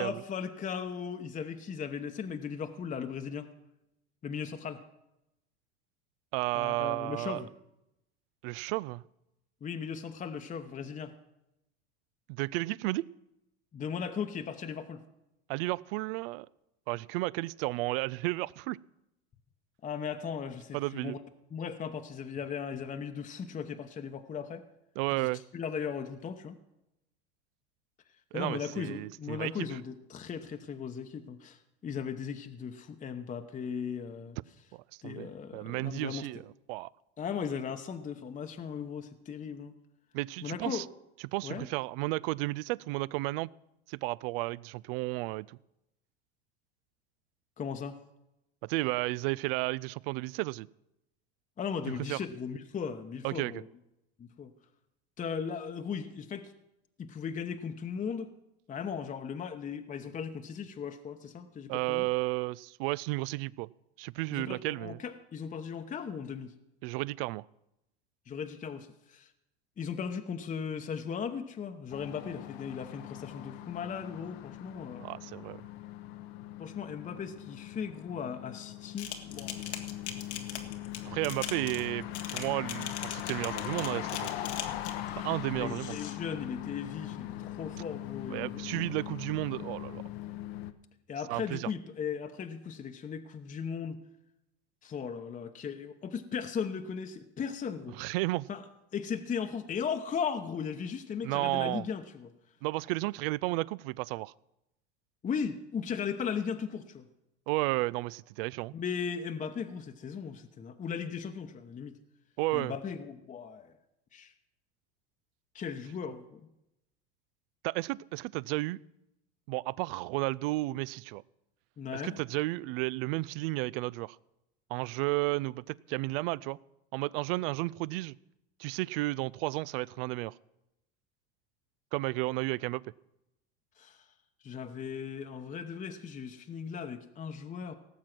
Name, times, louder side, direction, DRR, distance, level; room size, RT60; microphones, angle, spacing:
voice 1, 0.0-3.5 4.2-4.8 6.5-7.5 9.6-11.1 13.7-15.0 19.8-21.2 21.5-24.6 25.1-26.6 28.3-34.4 35.0-36.3 37.2-39.7 40.4-40.9 41.4-41.7 47.6-48.0 51.6-53.7 54.2-54.5 55.2-56.5 57.0-58.3 58.7-62.1 64.3-66.5 68.3-69.3 69.8-75.1 76.6-79.6 85.6-89.0 91.1-94.0 94.8-98.0 98.5-98.6 98.9-102.3 105.2-107.1 108.7-112.0 112.5-113.7 114.1-114.3 115.5-116.5 121.8-122.2 133.8-134.1 134.4-137.8, left 6 dB, 25° left, 7 dB, 0.9 m, -37 dB
voice 2, 6.3-7.4 8.4-9.0 12.3-13.1 15.5-16.5 16.9-18.8 20.7-21.2 25.0-25.4 28.3-29.5 34.7-36.4 36.7-36.9 40.1-40.8 41.3-43.5 43.9-45.6 48.6-50.7 52.1-52.2 53.2-53.5 61.7-63.7 64.0-65.0 66.8-67.5 75.0-75.6 81.0-82.1 82.3-84.3 85.2-86.0 88.3-90.0 91.3-91.7 98.0-98.5 101.2-101.8 102.6-104.3 107.5-108.7 112.4-112.7 117.6-118.8 119.5-121.2 121.9-124.2 124.7-126.6 126.9-128.2 128.6-130.3 131.9-132.8, right 21 dB, 60° right, 23 dB, 0.5 m, -33 dB
sound 1, 71.9-90.7, left 13 dB, 65° left, 1.0 m, -40 dB
sound 2, 79.0-85.1 85.7-86.2, left 9 dB, 85° left, 1.7 m, -40 dB
18.0 x 7.5 x 6.0 m, 0.88 s
hypercardioid pair, 90°, 33 cm